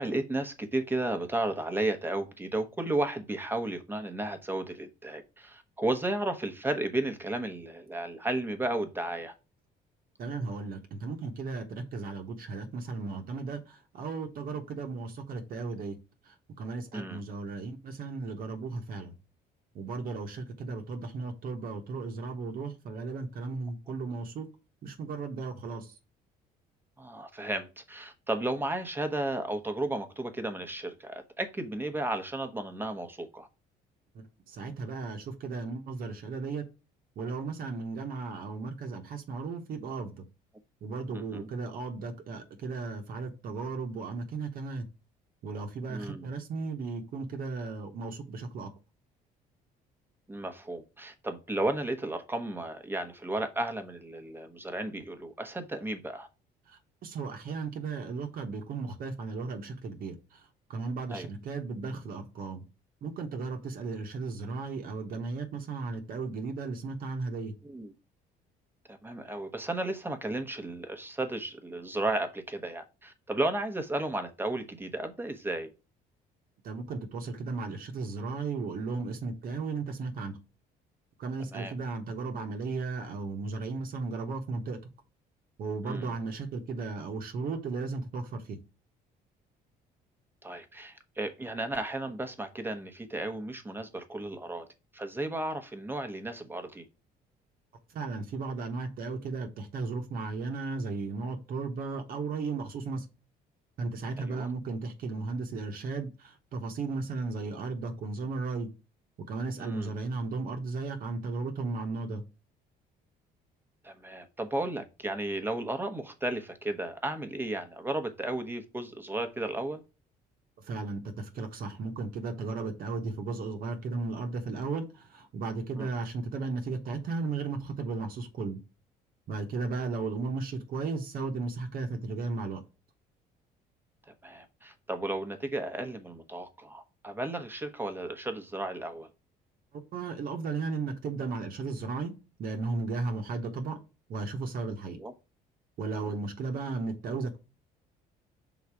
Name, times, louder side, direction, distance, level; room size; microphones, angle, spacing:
voice 1, 0.0-9.3 16.9-17.2 23.9-24.0 27.0-33.5 41.1-41.5 45.9-46.3 50.3-56.3 61.1-61.3 67.6-67.9 68.9-75.7 81.5-81.8 85.8-86.2 90.4-94.7 94.9-96.8 104.2-104.5 109.6-109.9 113.8-119.8 125.7-125.9 134.1-139.1 145.0-145.1 146.0-146.1, right 1 dB, 10° right, 1.1 m, -34 dB
voice 2, 10.2-16.0 16.2-19.1 19.7-24.5 24.8-25.9 34.1-36.6 37.2-40.3 40.8-44.8 45.4-48.7 56.7-62.6 63.0-67.5 76.6-80.4 81.2-84.8 85.6-88.6 97.9-103.0 103.8-108.7 109.3-112.2 120.6-128.6 129.3-132.6 139.7-142.1 142.4-143.8 144.1-145.0 145.8-147.4, right 4 dB, 60° right, 1.2 m, -35 dB
5.7 x 4.0 x 4.8 m
cardioid pair, 110°, 17 cm